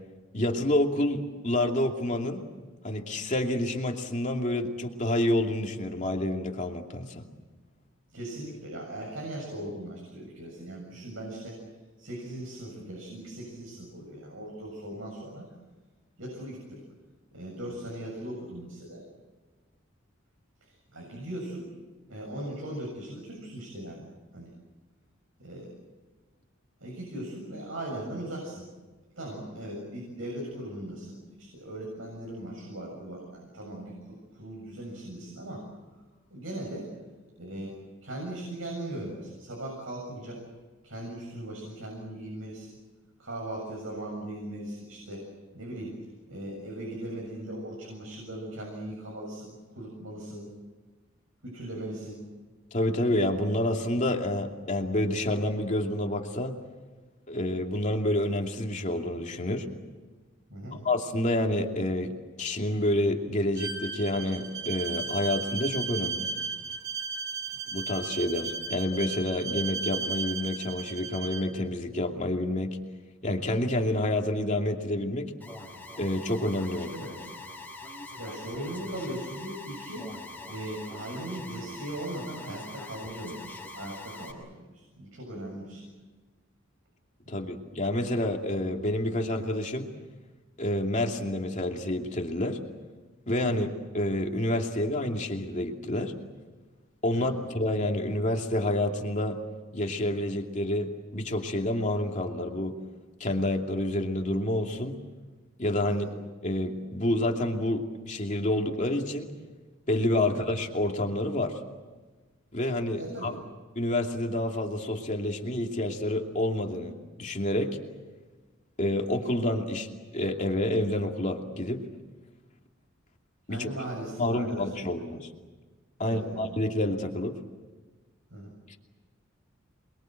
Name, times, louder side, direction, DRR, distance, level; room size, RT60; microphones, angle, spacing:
voice 1, 0.3-2.4 2.8-7.2 52.7-56.6 57.3-59.7 60.8-62.1 62.4-66.2 67.7-72.8 73.2-75.3 76.0-76.9 87.3-89.9 90.6-92.6 93.3-93.7 93.9-96.1 97.0-99.4 99.7-102.8 103.2-105.0 105.6-106.1 106.4-109.3 109.9-111.6 112.5-113.3 113.7-117.8 118.8-121.8 123.5-123.7 124.2-125.3 126.0-127.4, left 1 dB, 35° left, 2 dB, 2.7 m, -28 dB
voice 2, 8.1-11.6 12.0-15.5 16.2-16.8 17.3-19.0 20.6-21.7 22.1-24.1 24.3-24.5 25.4-25.8 26.8-28.7 29.2-35.6 36.3-36.9 37.4-40.4 40.8-42.8 43.2-45.3 45.5-46.0 46.3-50.5 51.4-52.2 60.5-60.8 76.7-77.2 77.8-77.9 78.2-80.1 80.5-85.9 87.3-87.4 93.5-93.7 97.1-97.4 105.9-106.1 110.2-110.4 113.0-113.3 123.5-125.2 126.0-126.4 128.3-128.5, right 1 dB, 70° right, -1 dB, 7.3 m, -39 dB
Bowed string instrument, 63.6-71.5, right 5 dB, 55° right, 3.8 m, -35 dB
Alarm, 75.4-84.3, left 2 dB, 10° left, 4.6 m, -43 dB
27.5 x 22.5 x 7.9 m, 1.3 s
head